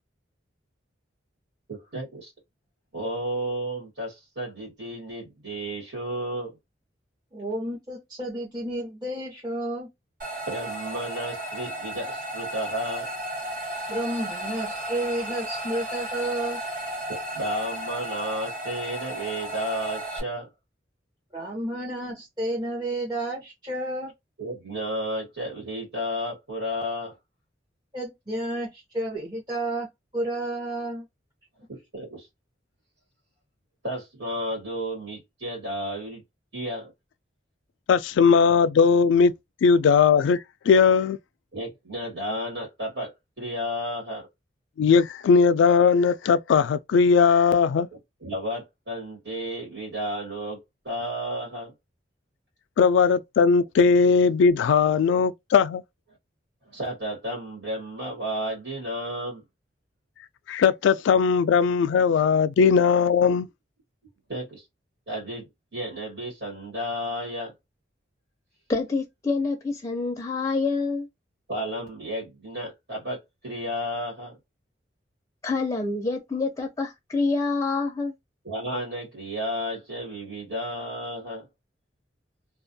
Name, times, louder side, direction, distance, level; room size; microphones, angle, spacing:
voice 1, 1.7-2.3 2.9-6.6 10.5-13.1 17.3-20.5 24.4-27.1 31.7-32.3 33.8-36.2 36.5-36.9 41.5-44.3 48.2-51.7 56.6-59.4 64.3-64.6 65.1-67.5 71.5-74.4 78.4-81.5, equal, 70° right, 1.3 m, -32 dB
voice 2, 7.3-9.9 13.9-16.6 21.3-24.1 27.9-29.9 30.1-31.1, right 1 dB, 25° right, 0.6 m, -31 dB
sound 1, 10.2-20.2, right 1 dB, 45° right, 1.0 m, -34 dB
voice 3, 37.9-39.3 39.6-40.4 40.7-41.2 44.8-47.9 52.8-55.8 60.5-63.5, left 5 dB, 80° left, 0.3 m, -19 dB
voice 4, 68.7-71.1 75.4-78.1, left 3 dB, 20° left, 0.4 m, -27 dB
2.4 x 2.2 x 2.6 m
head